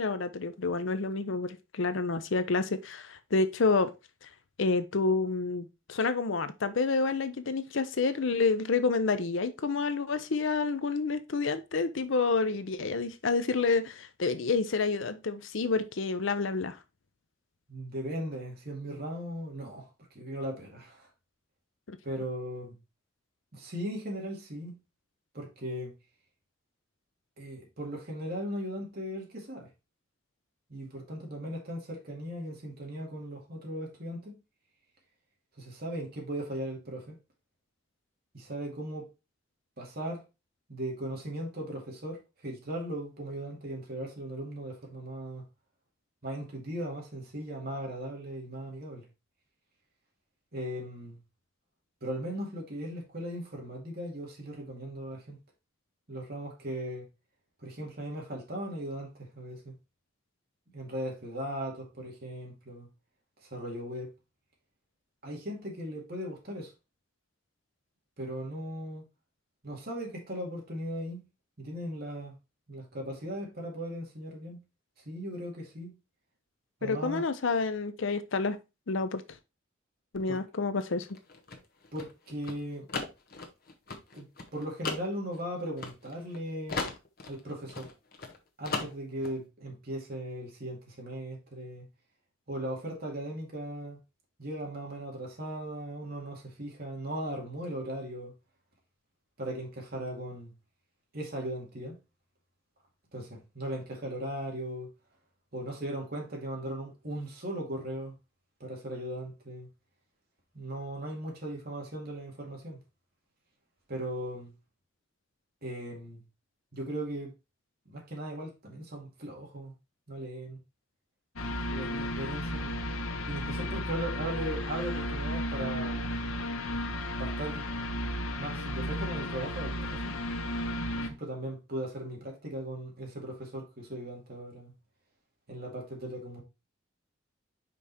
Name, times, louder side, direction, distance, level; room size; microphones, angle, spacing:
voice 1, 0.0-3.9 4.2-4.3 4.6-16.8 21.9-22.0 76.8-78.6 78.9-79.2 80.1-81.1, left 4 dB, 65° left, 0.6 m, -29 dB
voice 2, 17.7-19.9 20.1-21.1 22.0-22.8 23.5-24.7 25.3-25.9 27.4-29.7 30.7-34.4 35.6-37.2 38.3-39.1 39.8-40.2 40.7-45.5 46.2-49.1 50.5-51.2 52.0-55.4 56.1-57.1 57.6-59.7 60.7-62.9 63.4-64.1 65.2-66.7 68.2-69.0 69.6-71.2 71.6-72.3 72.7-74.6 75.1-75.9 76.8-77.2 80.3-80.4 81.9-82.9 84.1-86.8 87.3-87.9 88.6-91.9 92.5-94.0 94.4-98.3 99.4-100.5 101.1-102.0 103.1-104.9 105.5-108.1 108.6-109.7 110.5-112.8 113.9-114.5 115.6-116.2 116.7-117.3 117.9-119.7 120.1-120.6 121.7-122.7 123.3-126.1 127.2-127.7 128.4-130.1 130.9-134.7 135.5-136.4, right 1 dB, 45° right, 2.2 m, -38 dB
sound 1, 81.1-86.4 86.7-88.4 88.6-89.3, left 3 dB, 45° left, 1.3 m, -37 dB
sound 2, 121.4-131.1, left 1 dB, 80° left, 1.0 m, -34 dB
5.3 x 5.0 x 4.1 m
head